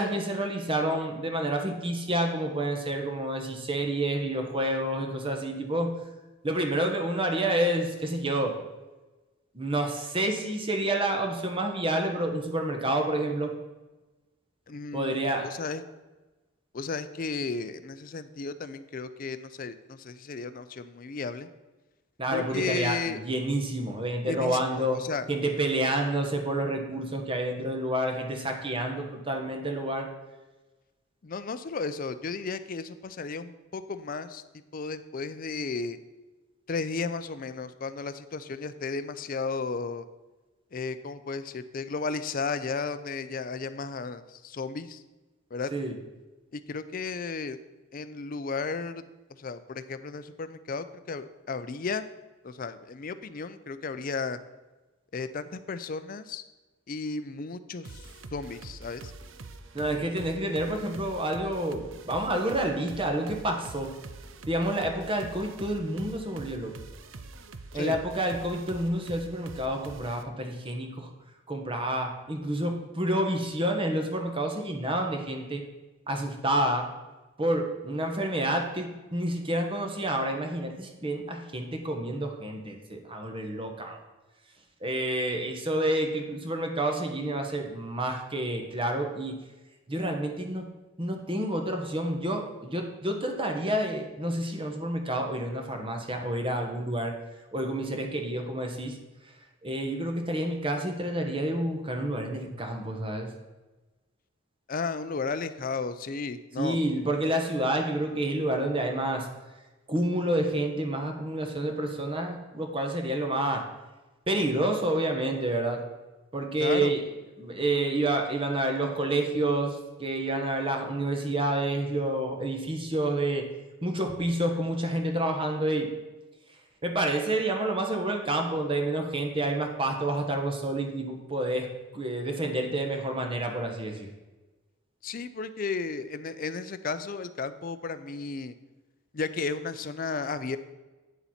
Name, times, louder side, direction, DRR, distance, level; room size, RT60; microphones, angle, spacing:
voice 1, 0.0-5.9 6.4-8.5 9.5-13.5 14.9-15.5 22.2-25.0 25.3-30.1 45.7-45.9 59.7-63.9 64.4-66.7 67.7-71.1 71.5-75.6 76.1-76.9 77.4-84.0 84.8-89.3 89.9-90.7 91.0-97.1 97.5-99.0 99.6-103.3 106.6-109.3 109.9-113.6 114.3-115.8 116.3-117.0 117.4-123.4 123.8-125.9 126.8-131.7 131.9-134.1, right 1 dB, 25° right, 3 dB, 1.1 m, -29 dB
voice 2, 14.7-15.8 16.7-21.5 22.3-23.2 24.3-25.2 31.2-34.4 34.7-36.0 36.7-40.1 40.7-45.0 45.5-45.7 46.5-47.6 47.9-49.0 49.4-52.0 52.4-54.4 55.1-56.4 56.9-59.1 67.7-68.0 104.7-106.8 116.6-116.9 135.0-138.5 139.1-140.6, left 4 dB, 45° left, 13 dB, 0.5 m, -34 dB
sound 1, 57.8-70.2, right 3 dB, 70° right, 0.6 m, -45 dB
9.2 x 7.0 x 4.3 m, 1.2 s
head